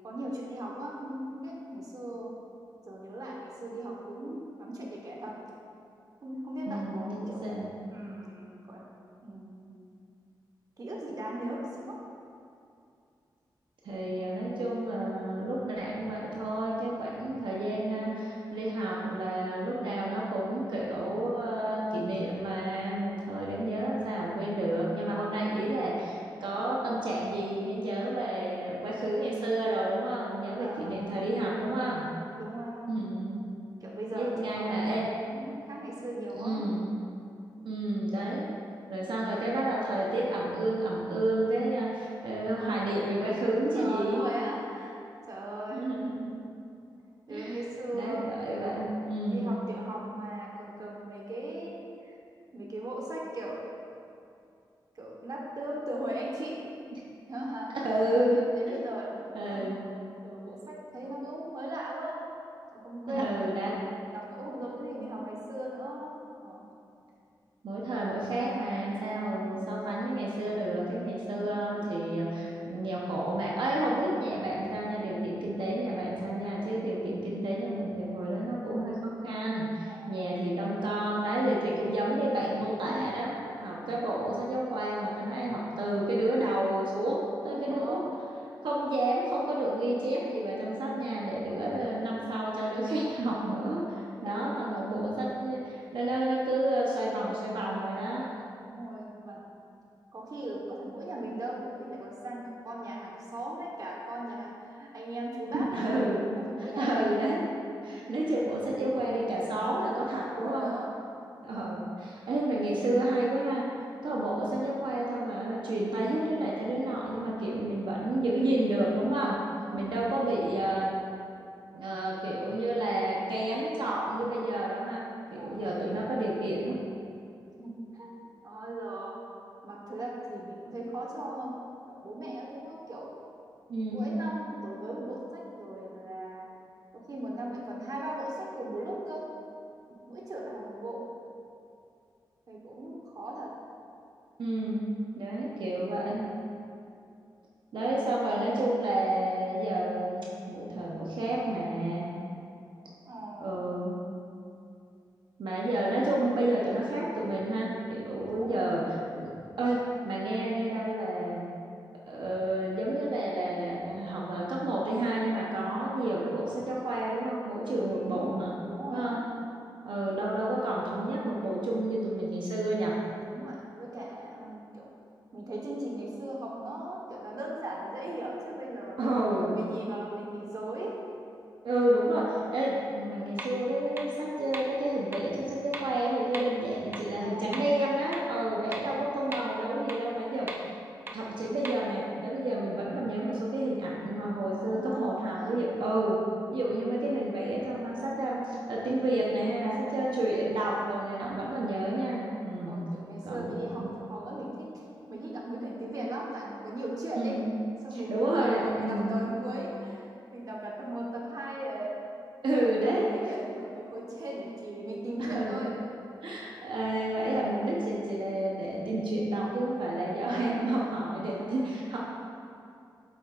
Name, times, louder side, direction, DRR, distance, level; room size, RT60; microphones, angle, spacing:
voice 1, 0.0-2.4 2.9-5.3 6.2-7.4 7.9-8.8 9.2-9.7 10.8-12.0 30.6-31.3 32.4-32.9 33.8-34.9 35.3-36.7 43.7-44.9 45.3-45.9 47.3-48.8 49.3-51.7 52.0-52.2 52.5-53.7 54.9-56.6 57.3-57.7 58.0-60.0 60.2-62.2 62.7-63.5 64.1-66.1 66.4-66.6 69.0-69.5 71.4-71.5 79.9-80.5 82.8-83.2 83.8-84.1 87.4-88.0 91.4-92.1 94.2-95.1 98.6-99.4 100.1-106.0 106.4-107.2 110.2-110.9 119.3-119.9 125.4-125.8 127.6-128.1 128.4-129.2 129.6-131.6 131.9-133.1 133.9-136.5 136.9-139.3 139.9-141.1 142.5-143.5 153.1-153.7 158.3-158.9 167.8-168.3 168.7-169.2 173.2-174.9 175.3-179.0 179.4-180.9 187.2-187.5 188.8-189.1 194.6-195.6 199.6-200.2 201.1-201.4 202.7-204.8 205.1-207.4 207.8-210.0 210.3-212.0 212.6-215.7 220.2-220.6 221.4-221.6, right 1 dB, 50° right, -3 dB, 1.3 m, -38 dB
voice 2, 6.7-7.7 13.8-32.1 32.9-33.4 34.1-35.1 36.4-36.9 37.6-38.5 38.9-44.2 45.7-46.4 47.3-47.6 47.9-49.6 57.8-58.4 58.7-58.8 59.3-59.8 63.1-63.7 67.6-88.0 88.6-98.3 105.5-106.4 106.8-107.4 107.8-110.7 111.4-113.6 114.0-119.4 119.7-120.9 121.7-126.8 133.7-134.1 144.4-144.8 145.1-146.3 147.7-152.1 153.4-154.0 155.4-159.8 160.0-161.5 162.1-168.5 168.9-169.2 169.8-172.9 179.0-179.6 181.6-190.8 191.1-196.2 196.5-202.8 203.2-203.9 207.2-207.4 207.9-209.2 212.4-213.1 215.2-215.6 216.2-222.0, right 1 dB, 80° right, -4 dB, 0.9 m, -30 dB
sound 1, 183.4-183.5 184.0-184.1 184.5-184.6 185.1-185.2 185.7-185.8 186.3-186.4 186.9-187.0 187.5-187.6 188.1-188.2 188.7-188.8 189.3-189.4 189.9-190.0 190.5-190.6 191.1-191.2 191.6-191.7, right 2 dB, 30° right, 0.6 m, -37 dB
8.6 x 7.2 x 2.5 m, 2.5 s
wide cardioid pair, 125°, 8 cm